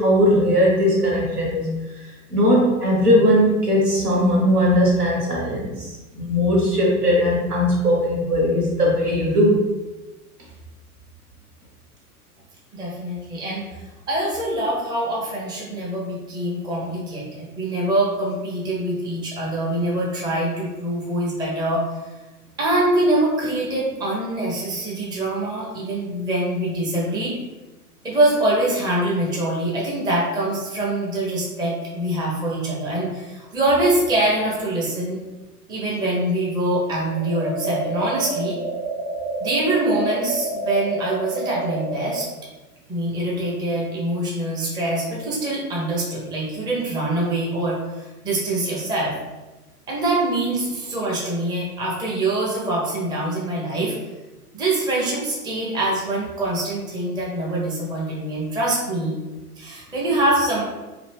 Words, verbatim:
how rare this connection is. Not everyone gets someone who understands silence, mood shifted, and unspoken worries the way you do. Definitely. And I also love how our friendship never became complicated. We never competed with each other. We never tried to prove who is better. And we never created unnecessary drama even when we disagreed. It was always handled maturely. I think that comes from the respect we have for each other. And we always cared enough to listen even when we were angry or upset. And honestly, there were moments when I wasn't at my best. I mean, irritated, emotional, stressed, but you still understood. Like, you didn't run away or distance yourself. And that means so much to me. After years of ups and downs in my life, this friendship stayed as one constant thing that never disappointed me. And trust me, when you have some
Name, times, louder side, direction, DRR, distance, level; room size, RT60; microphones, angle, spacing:
voice 1, 0.0-1.7 2.0-5.9 6.1-9.6, equal, 80° right, -4 dB, 1.4 m, -19 dB
voice 2, 12.7-13.6 14.1-21.8 22.6-27.4 28.0-35.2 35.7-38.6 39.4-42.3 42.9-49.2 49.9-53.9 54.5-59.2 59.6-60.6, right 1 dB, 10° right, -5 dB, 0.6 m, -24 dB
sound 1, 37.2-42.2, right 2 dB, 65° right, 0.9 m, -28 dB
2.8 x 2.4 x 3.2 m, 1.1 s
figure-of-eight pair, 100°, 46 cm